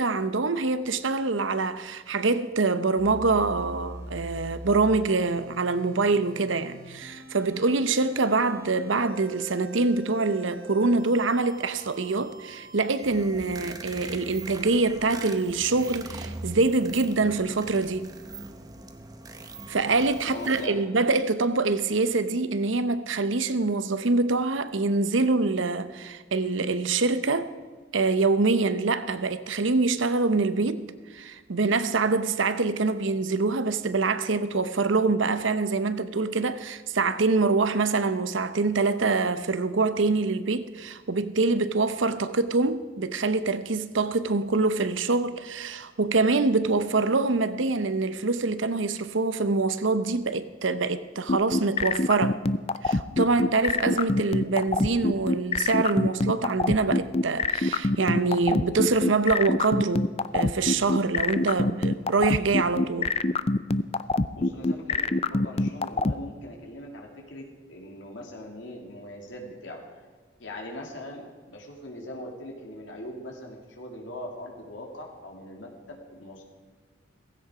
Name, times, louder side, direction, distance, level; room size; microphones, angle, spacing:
voice 1, 0.0-18.1 19.7-27.5 27.9-30.9 31.1-52.4 52.8-63.1, right 3 dB, 85° right, 0.9 m, -25 dB
sound 1, 3.0-15.0, right 1 dB, 50° right, 3.7 m, -44 dB
sound 2, 13.0-20.7, right 2 dB, 20° right, 0.9 m, -42 dB
voice 2, 20.2-20.9 54.4-54.5 61.6-61.7 61.9-62.0 64.3-69.8 70.4-76.4, left 1 dB, 75° left, 2.7 m, -41 dB
sound 3, 51.3-66.1, left 2 dB, 30° left, 0.5 m, -24 dB
16.5 x 16.0 x 5.0 m
head